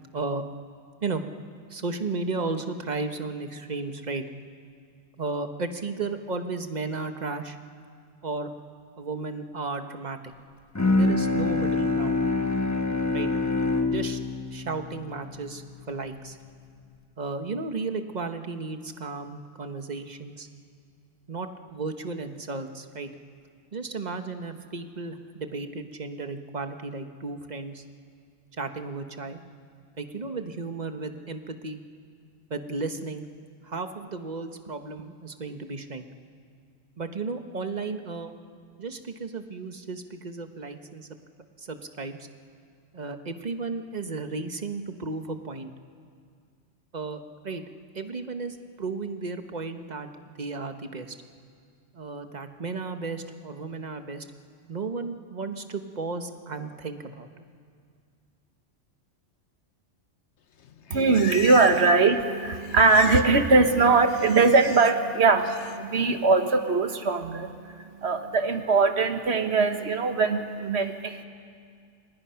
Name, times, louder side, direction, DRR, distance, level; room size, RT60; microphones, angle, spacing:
voice 1, 1.7-4.2 5.2-7.6 8.2-8.5 9.0-10.2 10.9-12.3 13.1-13.3 13.9-14.2 14.5-16.4 17.2-20.5 21.3-23.1 23.7-27.8 28.6-29.4 30.0-31.8 32.5-33.2 33.6-36.1 37.0-38.4 38.8-41.1 41.6-42.2 42.9-45.7 46.9-47.6 47.9-50.1 50.3-51.2 51.9-54.2 54.7-57.3, right 3 dB, 35° right, 7 dB, 1.3 m, -34 dB
Bowed string instrument, 10.7-16.2, left 2 dB, 15° left, 1.1 m, -26 dB
Livestock farm animals working animals, 60.6-62.0 62.3-63.3 63.6-64.9 65.4-65.8, left 5 dB, 65° left, 1.2 m, -38 dB
voice 2, 60.9-71.2, right 4 dB, 55° right, 7 dB, 1.6 m, -21 dB
28.0 x 27.0 x 5.8 m, 2.2 s
omnidirectional pair, 1.3 m